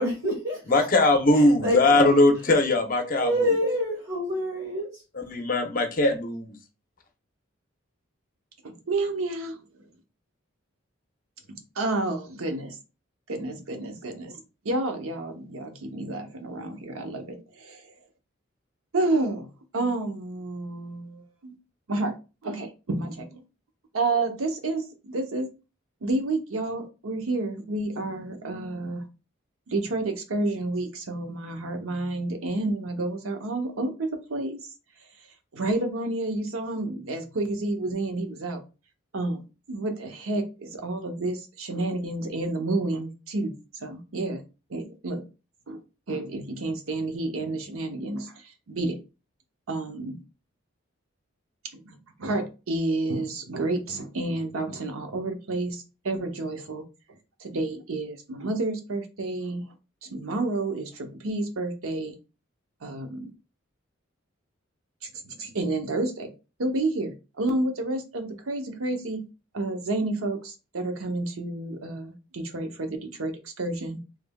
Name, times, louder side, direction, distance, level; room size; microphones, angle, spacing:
voice 1, 0.0-2.2 3.0-5.0, left 1 dB, 55° right, 1.3 m, -28 dB
voice 2, 0.7-3.3 5.1-6.6, left 2 dB, 40° left, 0.6 m, -20 dB
voice 3, 8.6-9.6 11.5-12.8 13.3-14.4 14.6-17.9 18.9-21.5 21.9-22.1 22.4-23.4 23.9-25.5 26.0-29.0 29.7-34.6 35.5-38.6 39.1-39.4 39.7-44.4 44.7-45.2 45.7-45.8 46.1-49.0 49.7-50.2 51.7-56.8 57.4-59.7 60.0-62.2 62.8-63.3 65.0-66.3 66.6-69.2 69.5-74.0, right 2 dB, 90° right, 0.7 m, -30 dB
3.5 x 3.3 x 2.2 m
head